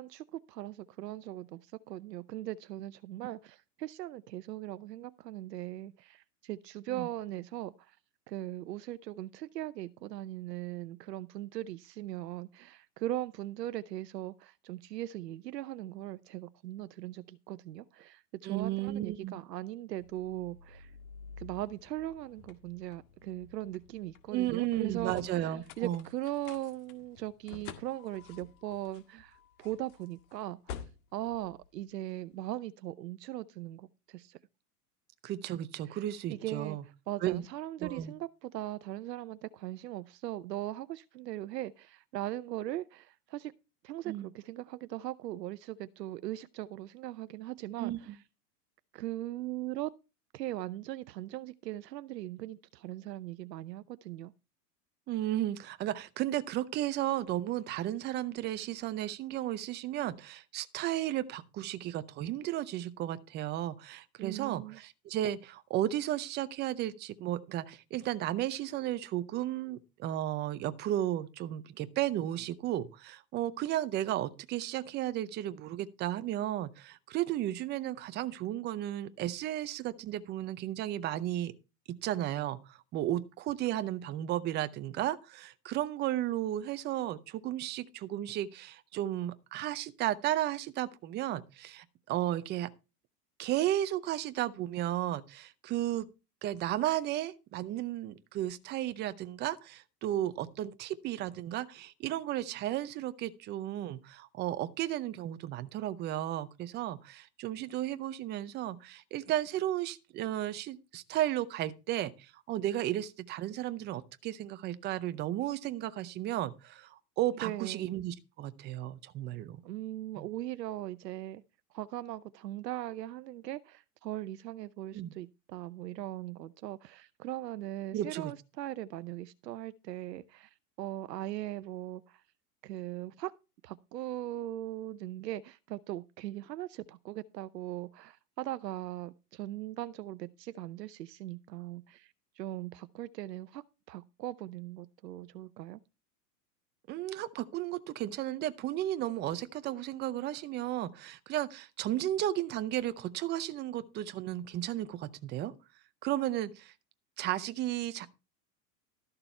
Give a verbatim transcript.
취급받아서 그런 적은 없었거든요. 근데 저는 정말 패션은 개성이라고 생각하는데 제 음. 주변에서 그 옷을 조금 특이하게 입고 다니는 그런 분들이 있으면 그런 분들에 대해서 좀 뒤에서 얘기를 하는 걸 제가 건너 들은 적이 있거든요. 근데 저한테 하는 음. 얘기가 아닌데도 그 마음이 철렁하는 거 뭔지 아 그 그런 느낌이 있거든요. 음음. 그래서 맞아요. 이제 어. 그런 적이 그런 걸 이제 몇 번 보다 보니까 아 이제 마음이 더 움츠러드는 것 같았어요. 그쵸, 그쵸. 그럴 수 이게 있죠. 맞아요. 왜 사람들이 어. 생각보다 "다른 사람한테 관심 없어. 너 하고 싶은 대로 해."라는 거를 사실 평소에 음. 그렇게 생각하기도 하고 머릿속에 또 의식적으로 생각하긴 하지만 음. 그렇게 완전히 단정짓기에는 사람들이 은근히 또 다른 사람 얘기를 많이 하거든요. 음. 아 그러니까 근데 그렇게 해서 너무 다른 사람들의 시선에 신경을 쓰시면 스타일을 바꾸시기가 더 힘들어지실 것 같아요. 그래서 음. 이제 어디서 시작해야 될지 뭐 그러니까 일단 남의 시선을 조금 어 옆으로 좀 이렇게 빼놓으시고 어 그냥 '내가 어떻게 시작해야 될지를 모르겠다.' 하면 그래도 요즘에는 가장 좋은 거는 에스엔에스 같은 데 보면은 굉장히 많이 있잖아요. 뭐 옷 코디하는 방법이라든가 그런 걸로 해서 조금씩 조금씩 좀 하시다 따라 하시다 보면 어 이게 계속 하시다 보면 그 그러니까 나만의 맞는 그 스타일이라든가 또 어떤 팁이라든가 이런 거를 자연스럽게 좀 어 얻게 되는 경우도 많더라고요. 그래서 좀 시도해 보시면서 일단 새로운 시 어 시 스타일로 갈 때 '어 내가 이랬을 때 다른 사람들은 어떻게 생각할까?'를 너무 생각하시면 어 바꾸시기 네. 힘드실 것 같아요 정말로. 음 음. 오히려 이제 '과감하고 당당하게 하는 게 덜 이상해 보일 음. 수도 있다.' 뭐 이런 거죠. 그러면은 그렇죠, 새로운 그쵸. 스타일을 만약에 시도할 때 어 아예 뭐 그 확 바꾸는 게 그러니까 또 괜히 하나씩 바꾸겠다고 하다가 전반적으로 매치가 안 될 수 있으니까 좀 바꿀 때는 확 바꿔 보는 것도 좋을까요? 음 확 바꾸는 것도 괜찮은데 본인이 너무 어색하다고 생각을 하시면 그냥 점진적인 단계를 거쳐 가시는 것도 저는 괜찮을 것 같은데요. 그러면은 자식이 자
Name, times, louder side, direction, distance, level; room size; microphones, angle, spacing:
voice 1, 0.0-8.0 8.3-20.9 21.4-30.8 31.1-34.4 35.9-36.0 36.3-36.8 37.1-43.5 43.8-48.2 48.9-49.9 50.3-54.3 64.2-64.8 117.4-117.8 119.6-121.4 121.7-132.2 132.6-133.3 133.6-145.8, right 14 dB, 80° right, 0.8 m, -39 dB
voice 2, 18.4-19.4 24.3-26.0 35.2-36.8 37.2-37.4 37.8-38.1 44.0-44.3 47.8-48.0 55.1-81.5 81.9-92.7 93.4-96.1 96.4-119.6 120.2-120.3 124.9-125.1 127.9-128.3 146.9-155.5 156.0-156.7 157.2-158.1, right 13 dB, 20° right, 0.6 m, -34 dB
sound 1, 20.0-32.3, left 7 dB, 60° left, 2.0 m, -51 dB
13.0 x 6.7 x 4.3 m
hypercardioid pair, 135°, 48 cm